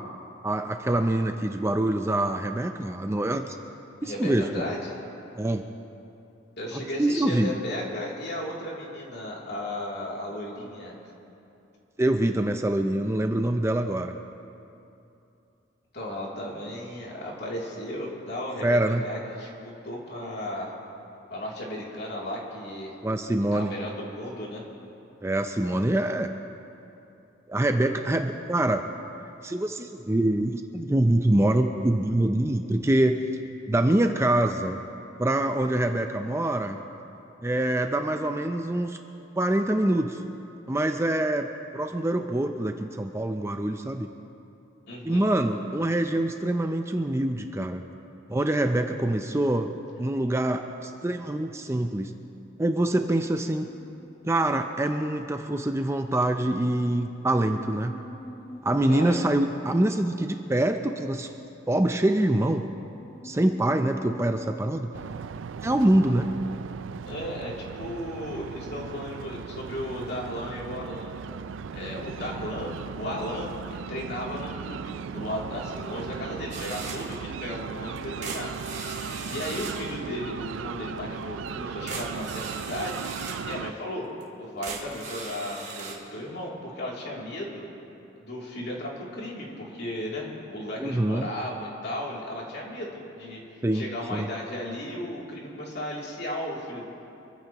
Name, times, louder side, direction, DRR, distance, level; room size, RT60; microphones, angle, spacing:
voice 1, 0.4-3.6 4.0-4.7 5.4-5.6 6.7-7.5 12.0-14.1 18.6-19.0 23.0-23.7 25.2-26.3 27.5-28.9 29.4-33.2 33.7-34.8 35.2-36.8 37.4-39.0 39.4-40.2 40.7-44.1 45.0-47.8 48.3-49.7 50.0-52.1 52.6-53.7 54.2-58.0 58.6-61.3 61.7-62.7 63.2-64.9 65.6-66.3 90.8-91.3 93.6-93.9 94.1-94.3, right 1 dB, 15° right, 6 dB, 0.5 m, -25 dB
voice 2, 4.0-5.0 6.6-11.0 15.9-18.8 19.0-20.7 21.3-22.9 23.5-24.7 44.9-45.3 58.9-59.2 67.1-71.2 71.7-78.5 79.3-83.1 83.4-84.1 84.4-87.7 88.1-96.9, left 1 dB, 55° left, -3 dB, 3.0 m, -35 dB
sound 1, 53.6-64.6, equal, 20° left, 1.0 m, -46 dB
sound 2, 64.9-83.7, right 6 dB, 70° right, 0.4 m, -37 dB
sound 3, 76.5-77.2 78.0-79.9 81.5-81.6 81.9-83.5 84.2-84.3 84.6-85.9, right 4 dB, 35° right, 1.9 m, -38 dB
25.5 x 14.5 x 3.0 m, 2.8 s
head